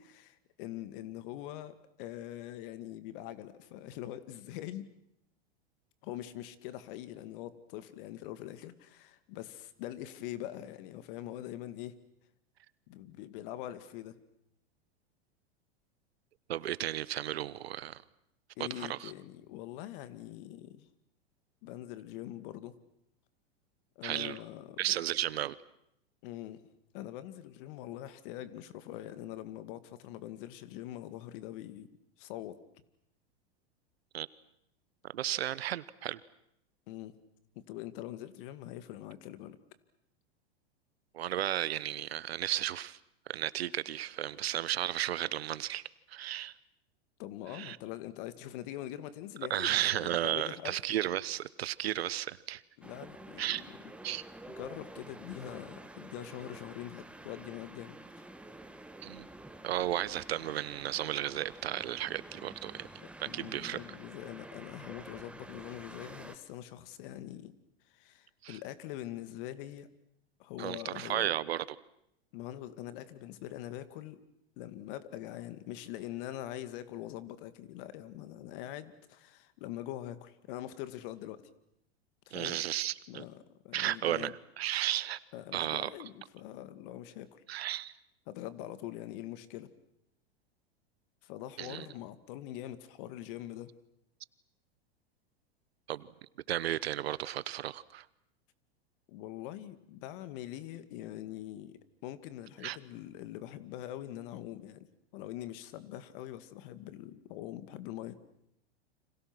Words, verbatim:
ان ان هو آه يعني بيبقى عجله، فاللي هو ازاي هو مش مش كده حقيقي لان هو طفل يعني في الاول وفي الاخر. بس ده الافيه بقى، يعني هو فاهم، هو دايما ايه بي- بيلعبوا على الافيه ده. طب ايه تاني بتعمله آه، في وقت ايه فراغ؟ تاني والله يعني بنزل الجيم برضو. حلو. آه نفسي انزل بس. جيم اوي. مم. انا بنزل الجيم والله احتياج مش رفاهية، يعني انا لما بقعد فترة ما بنزلش الجيم انا ظهري ده بيصوت. مم. بس يعني حلو حلو. مم. انت انت لو نزلت جيم هيفرق معاك، خلي بالك. وانا بقى يعني نفسي اشوف النتيجة دي فاهم، بس انا مش هعرف اشوفها غير لما انزل. طب ما اه انت لازم، انت عايز تشوف نتيجة من غير ما تنزل يعني، ما ده ده طبيعي حال. التفكير بس التفكير بس يعني. لا لا يعني جرب كده، اديها اديها شهر شهرين هتودي معاك جامد. اه وعايز اهتم بالنظام الغذائي بتاع الحاجات دي برضه يعني، اكيد بيفرق. النظام الغذائي انا انا هموت واظبط نظامي الغذائي، بس انا شخص يعني الاكل بالنسبه لي هو انت هو رفيع برضه. ما انا انا الاكل بالنسبه لي انا باكل لما ابقى جعان، مش لان انا عايز اكل واظبط اكلي، لا يا عم انا انا قاعد لما جوع هاكل، يعني انا ما فطرتش لغايه دلوقتي، تخيل. ما انا مش هو انا جعان. انا مش اه جعان فلو مش هاكل هتغدى على طول، يعني ايه المشكله؟ فده حوار معطلني جامد في حوار الجيم ده. طب بتعمل ايه تاني برضه في وقت فراغ؟ والله بعمل ايه يعني، ممكن من الحاجات ال- اللي بحبها قوي ان انا اعوم، يعني ولو اني مش سباح قوي بس بحب العوم، بحب الميه.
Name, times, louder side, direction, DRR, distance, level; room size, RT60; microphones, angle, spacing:
voice 1, 0.0-4.9 6.0-12.0 12.9-14.2 18.6-20.9 21.6-22.8 24.0-24.8 26.2-26.6 26.9-31.9 32.2-32.6 36.9-37.1 37.6-39.6 47.2-50.8 52.8-53.7 54.6-58.2 63.2-67.5 67.9-69.9 70.4-71.3 72.3-74.2 74.6-81.4 82.3-82.6 83.1-84.3 85.3-87.4 88.3-89.7 91.2-93.7 99.1-104.9 105.1-108.2, left 13 dB, 55° left, 13 dB, 2.3 m, -43 dB
voice 2, 16.5-18.0 18.6-19.1 24.0-24.4 24.8-25.6 34.1-34.3 35.1-36.2 41.1-43.0 43.3-45.8 46.1-46.5 47.5-47.8 49.5-52.6 53.4-53.6 54.0-54.2 59.0-59.3 59.6-62.9 63.2-63.8 68.4-68.6 70.6-71.6 82.3-83.2 83.7-84.3 84.6-85.2 85.5-85.9 87.5-87.9 91.6-91.9 95.9-96.1 96.5-98.0 102.6-102.8, right 12 dB, 80° right, 19 dB, 1.1 m, -34 dB
sound 1, 52.8-66.4, right 1 dB, 5° right, 1.9 m, -49 dB
30.0 x 26.5 x 6.2 m, 0.77 s
hypercardioid pair, 105°, 31 cm